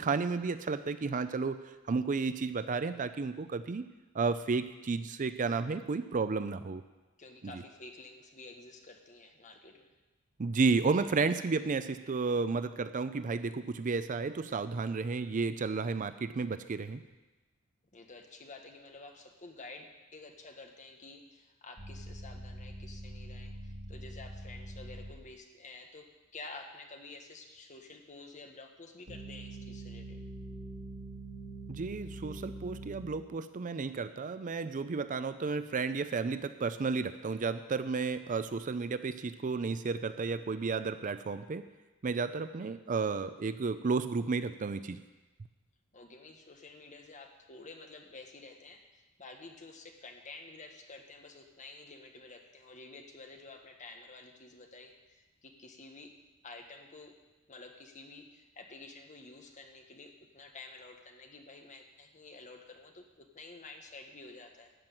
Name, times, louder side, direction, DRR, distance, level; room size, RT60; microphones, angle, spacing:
voice 1, 0.0-3.8 4.1-6.8 7.4-7.6 10.4-17.0 31.7-41.6 42.0-45.0, right 4 dB, 40° right, 12 dB, 0.4 m, -32 dB
voice 2, 7.2-9.9 17.9-30.2 45.9-56.1 56.4-57.1 57.5-64.7, left 3 dB, 35° left, 4 dB, 1.4 m, -50 dB
sound 1, 21.8-25.1 29.1-33.1, right 1 dB, 60° right, 2.0 m, -44 dB
13.0 x 6.2 x 9.0 m, 1.1 s
head